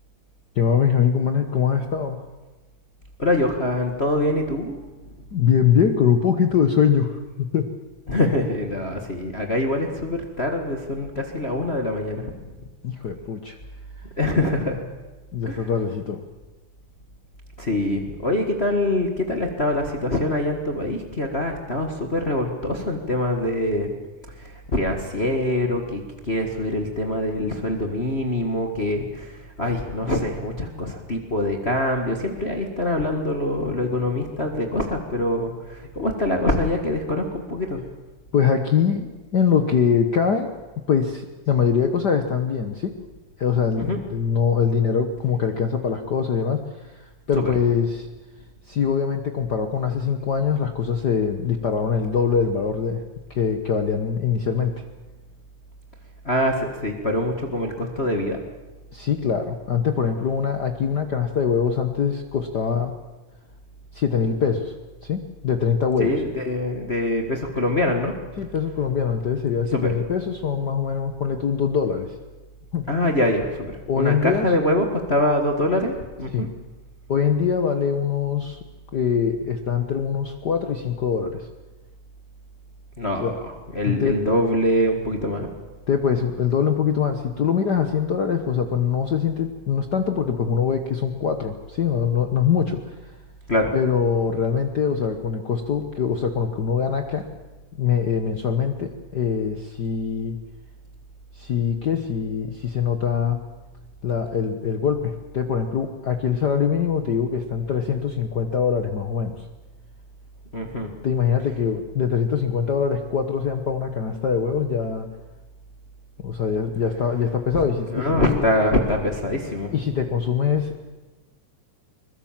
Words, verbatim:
¿Qué más, Benjamín? ¿Cómo has, cómo has estado? Hola Johan, ¿todo bien y tú? Bien, bien, con un poquito de sueño. No, sí, acá igual es súper tarde, son casi la una de la mañana. Hijo de pucha, ya está tardecito. Sí, oye, ¿qué tal, qué tal ha estado la situación allá en tu país? Que acá ha estado súper revoltoso en temas de financiero, que, que quiere subir el tema del sueldo mínimo, que, ay, no sé, muchas cosas, tipo de cambio, siempre ahí están hablando lo- los economistas de cosas, pero ¿cómo está la cosa allá que desconozco un poquito? Pues aquí, en lo que cabe, pues la mayoría de cosas están bien, ¿sí? Eh, O sea, Ujú. el, no, el dinero como que alcanza para las cosas y demás. Pero Súper. pues, sí, obviamente comparado con hace cinco años, las cosas se dispararon el doble del valor de, que, que valían inicialmente. Ah, se, se disparó mucho como el costo de vida. Sí, claro. Antes, por ejemplo, una, aquí una canasta de huevos antes costaba siete mil pesos, ¿sí? De treinta Sí, huevos. de, de pesos colombianos, ¿no? Sí, pesos colombianos, entonces sería siete Súper. mil pesos, son más o menos, ponle tú, dos dólares. Ah, ya, ya, súper. Hoy en Una día, caja de huevos costaba dos dólares. Ujú. sí, hoy en día vale unos, eh, está entre unos cuatro y cinco dólares. O sea, No, el, el te, doble, un poquito más. te, pues el doble un poquito más. Si tú lo miras a cien dólares, pues, o sea, pues no se siente, no es tanto porque pues uno ve que son cuatro, sí, no, no, no es mucho. Claro. Pero realmente, o sea, con el costo, que, o sea, con lo que uno gana acá me- eh, mensualmente, eh, sí, sí que sí, sí se nota la- el, el golpe. Entonces, por ejemplo, aquí el salario mínimo te digo que está en trescientos cincuenta dólares más o menos. Ujú. Te imagínate que de trescientos cincuenta dólares, cuatro sean para una canasta de huevos, ya, o sea, ya, ya está, ya está pesado. Y si, y si No, te, está, está pesadísimo. y si te consumes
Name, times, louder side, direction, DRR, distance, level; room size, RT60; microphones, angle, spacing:
voice 1, 0.5-2.2 5.3-7.7 12.8-13.6 15.3-16.2 38.3-40.5 40.9-42.9 43.4-48.1 48.7-53.0 53.3-54.7 58.9-62.9 63.9-64.7 65.0-66.1 68.4-72.1 72.7-72.8 73.9-74.5 76.3-76.5 77.1-78.6 78.9-81.5 83.2-83.3 83.8-84.2 85.9-93.0 93.7-97.3 97.7-100.4 101.3-103.4 104.0-109.4 111.0-115.1 116.2-118.4 119.7-120.8, left 7 dB, 80° left, 6 dB, 0.9 m, -23 dB
voice 2, 3.2-4.8 8.1-12.2 14.2-14.8 15.4-15.7 17.6-23.9 24.3-26.0 26.3-37.8 43.8-44.0 47.3-47.5 56.2-58.4 66.0-68.1 69.7-69.9 72.9-76.5 83.0-85.5 93.5-93.7 110.5-110.9 117.9-119.7, left 1 dB, 30° left, 3 dB, 1.4 m, -24 dB
22.5 x 21.0 x 7.4 m, 1.2 s
omnidirectional pair, 3.6 m